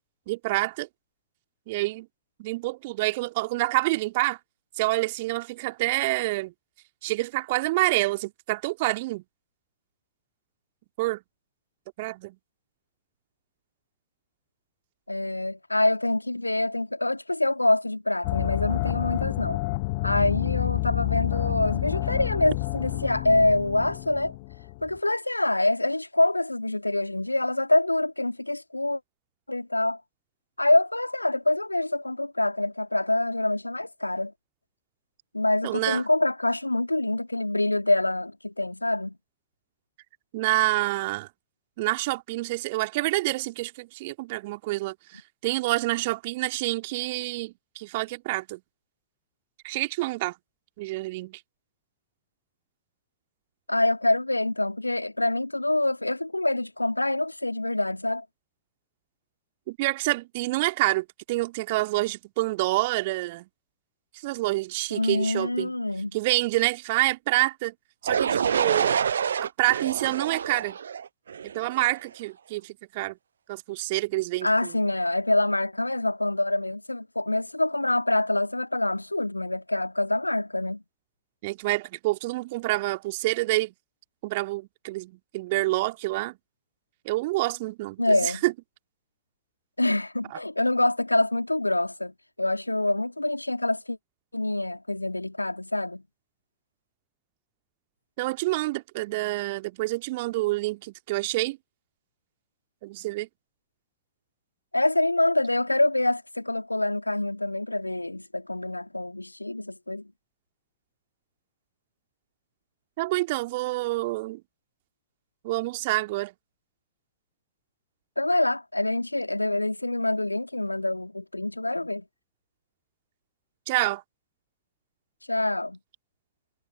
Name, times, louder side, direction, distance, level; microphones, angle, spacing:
voice 1, 0.3-0.9 1.7-2.1 2.4-4.4 4.8-6.5 7.0-9.2 11.0-11.2 12.0-12.4 35.6-36.0 40.3-41.3 41.8-48.6 49.6-50.4 50.8-51.4 59.7-63.5 64.2-65.7 66.1-67.7 68.0-69.0 69.4-70.8 71.5-73.2 73.5-74.8 81.4-83.7 84.2-86.4 87.0-88.5 98.2-101.6 102.8-103.3 113.0-114.4 115.4-116.3 123.7-124.0, right 20 dB, 50° right, 2.4 m, -27 dB
voice 2, 15.1-19.6 20.0-24.3 24.8-29.0 29.5-30.0 30.6-34.3 35.3-39.2 53.7-58.2 64.9-66.1 74.4-80.8 88.0-88.4 89.8-92.1 92.4-94.0 94.3-96.0 104.7-110.1 118.2-122.0 125.3-125.8, left 2 dB, 85° left, 1.8 m, -25 dB
sound 1, 18.2-25.0, left 25 dB, 50° left, 0.7 m, -29 dB
sound 2, 68.1-71.9, right 7 dB, 70° right, 0.5 m, -27 dB
figure-of-eight pair, 90°, 0 cm